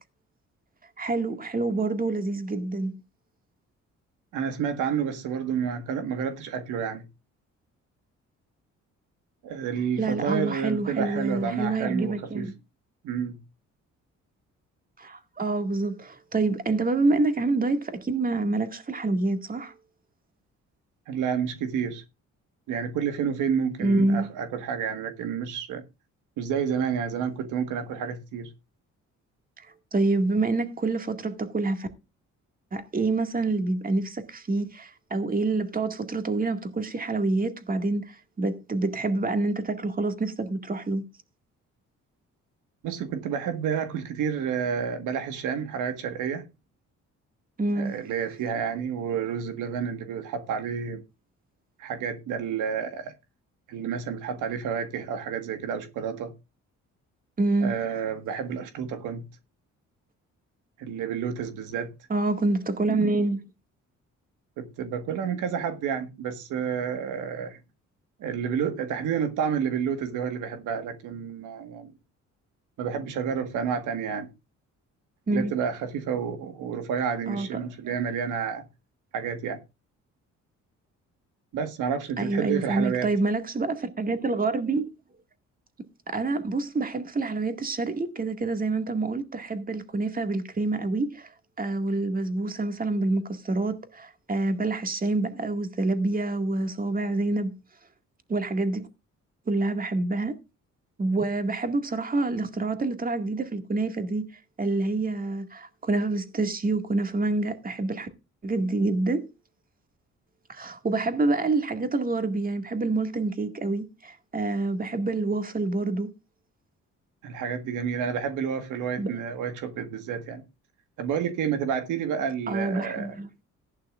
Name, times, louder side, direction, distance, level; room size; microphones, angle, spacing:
voice 1, 1.0-3.0 10.0-12.5 15.0-19.7 23.8-24.3 29.6-29.7 29.9-31.9 32.7-41.0 47.6-48.0 57.4-57.7 62.1-63.4 75.3-75.5 77.3-77.6 82.2-84.9 86.1-97.5 98.3-98.9 99.5-100.4 101.0-104.3 104.6-108.1 108.4-109.3 110.5-116.1 119.0-119.1 122.5-123.3, right 2 dB, 30° right, 2.0 m, -27 dB
voice 2, 4.3-7.0 9.4-12.5 13.0-13.4 21.1-22.0 22.7-25.8 26.4-28.5 42.8-46.5 47.7-51.0 51.8-53.1 53.7-56.3 57.6-59.2 60.8-61.9 64.6-67.6 68.2-71.9 72.8-74.3 75.3-78.7 79.1-79.6 81.5-83.1 117.2-120.4 121.0-123.1, right 7 dB, 90° right, 1.7 m, -30 dB
15.0 x 11.0 x 2.5 m
cardioid pair, 90°, 30 cm